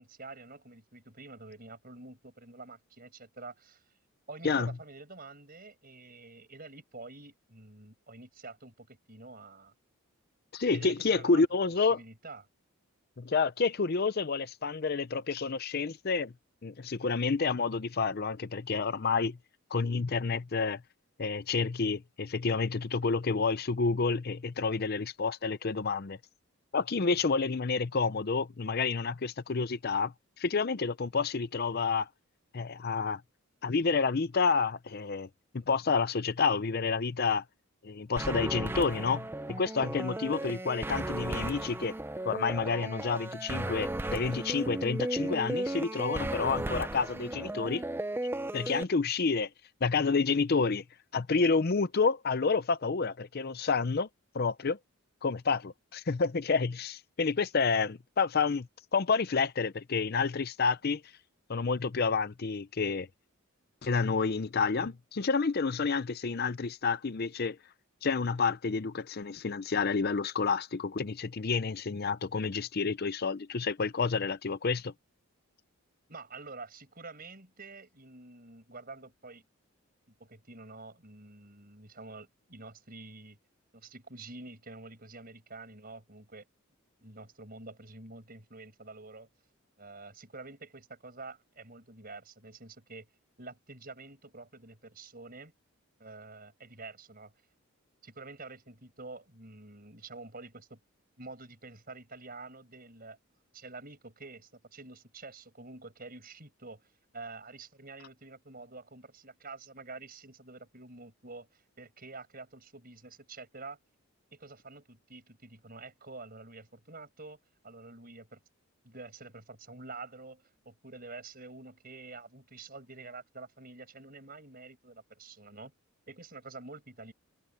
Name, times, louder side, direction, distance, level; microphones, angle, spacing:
voice 1, 0.0-3.8 4.3-9.7 10.7-11.4 11.8-12.4 76.1-79.4 80.2-83.4 83.7-86.5 87.0-89.3 89.8-93.1 93.4-95.5 96.0-97.3 98.0-100.8 101.2-103.2 103.5-106.8 107.1-111.5 111.8-113.8 114.3-118.4 118.8-125.7 126.1-127.1, right 3 dB, 40° right, 5.5 m, -48 dB
voice 2, 10.5-12.0 13.2-16.3 16.6-19.4 19.7-20.8 21.2-26.2 26.7-32.1 32.5-33.2 33.6-35.3 35.5-37.4 37.8-41.9 42.3-47.8 48.5-49.5 49.8-50.8 51.1-54.1 54.3-54.8 55.2-58.7 58.9-61.0 61.5-63.1 63.8-67.6 68.0-74.9, left 4 dB, 45° left, 0.5 m, -29 dB
sound 1, 38.2-48.8, right 1 dB, 10° right, 0.4 m, -35 dB
head